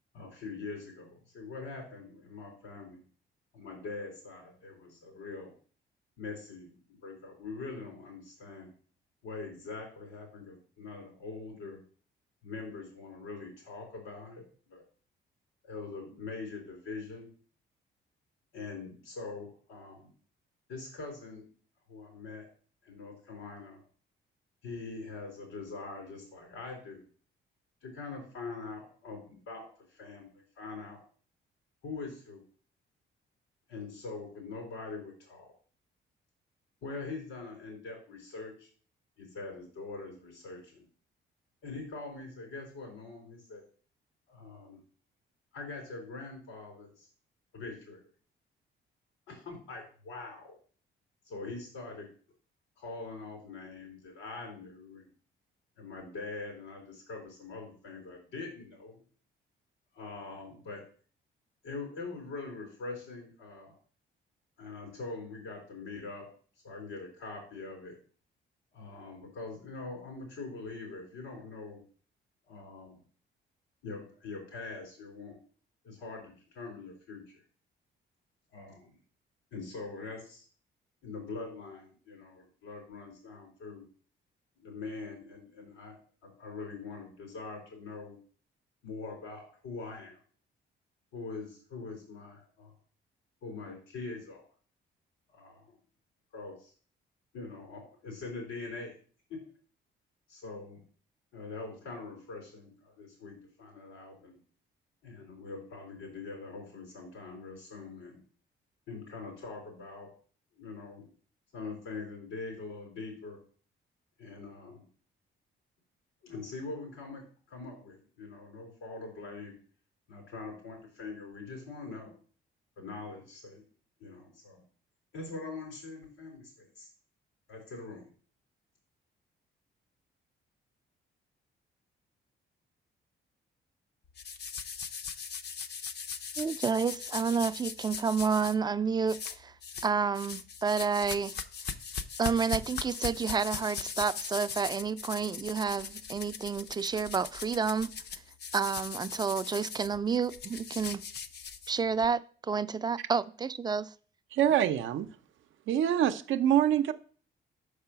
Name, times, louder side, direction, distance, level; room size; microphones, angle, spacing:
voice 1, 0.1-3.0 3.5-5.5 6.2-8.7 9.2-11.8 12.4-14.4 14.7-14.8 15.6-17.3 18.5-20.1 20.7-21.4 21.9-22.5 22.8-23.8 24.6-27.1 27.8-30.3 30.5-31.0 31.8-32.4 33.7-35.5 36.8-38.7 39.2-40.8 41.6-43.6 44.3-44.8 45.5-47.1 47.5-48.0 49.3-50.6 51.2-52.1 52.8-55.1 55.8-59.0 59.9-60.8 61.6-63.8 64.6-66.3 66.6-68.0 68.7-71.8 72.5-73.0 73.8-75.3 75.8-77.2 78.5-79.0 79.5-80.5 81.0-83.9 84.6-88.2 88.8-90.2 91.1-92.7 93.4-94.5 95.3-95.8 96.3-96.7 97.3-98.9 99.3-99.4 100.3-100.8 101.3-104.4 105.0-108.2 108.9-110.1 110.5-111.1 111.5-113.4 114.2-114.8 116.2-119.6 120.1-122.1 122.8-123.6 124.0-124.6 125.1-126.9 127.5-128.1, left 3 dB, 90° left, 3.5 m, -43 dB
sound 1, 134.2-138.5 139.1-139.9 140.1-152.0, left 6 dB, 55° left, 0.6 m, -39 dB
voice 2, 136.4-139.5 139.8-141.3 142.2-147.9 148.5-151.0 151.7-153.9, right 5 dB, 20° right, 0.3 m, -30 dB
voice 3, 154.3-155.1 155.7-156.9, right 10 dB, 75° right, 0.5 m, -25 dB
6.0 x 4.8 x 5.6 m
cardioid pair, 90°, 20 cm